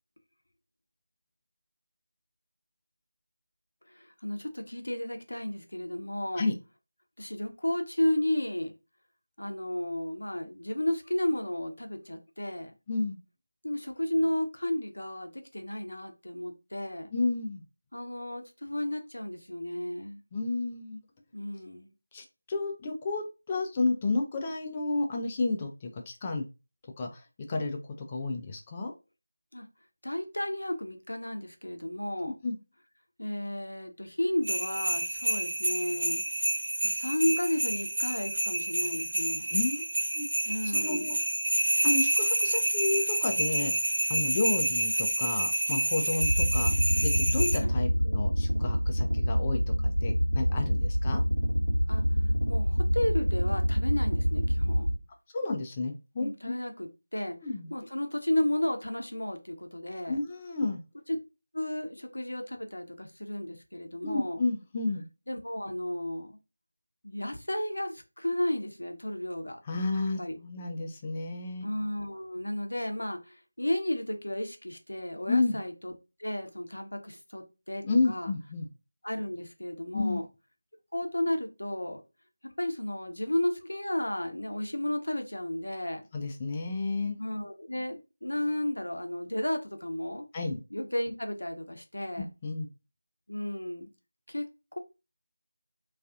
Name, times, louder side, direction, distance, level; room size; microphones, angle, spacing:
voice 1, 4.0-6.5 7.2-8.7 9.4-12.7 13.6-17.1 17.9-20.2 21.3-21.9 29.5-29.6 30.0-32.3 33.2-36.2 36.8-39.5 40.5-41.2 47.5-47.7 51.9-52.0 52.5-54.9 56.2-57.4 57.7-60.2 61.1-61.2 61.5-64.4 65.3-66.4 67.0-69.6 70.2-70.4 71.6-75.9 76.2-78.3 79.0-80.3 80.9-82.0 82.4-86.0 87.2-90.3 90.7-92.3 93.3-93.9 94.3-94.5, left 1 dB, 70° left, 0.5 m, -33 dB
voice 2, 17.1-17.6 20.3-21.0 22.1-23.2 23.5-26.4 27.0-27.2 27.5-28.9 32.2-32.6 39.5-39.8 40.1-40.3 40.7-41.2 41.8-43.7 44.1-46.7 47.0-51.2 55.3-56.3 57.4-57.7 60.1-60.8 64.0-65.0 69.6-71.6 75.3-75.6 77.8-78.7 79.9-80.2 86.1-87.2 90.3-90.6 92.2-92.7, left 3 dB, 20° left, 0.3 m, -31 dB
sound 1, 34.4-47.6, right 1 dB, 55° right, 1.1 m, -29 dB
sound 2, 46.2-55.0, equal, 85° right, 0.8 m, -26 dB
2.3 x 2.3 x 2.4 m
figure-of-eight pair, 165°, 0 cm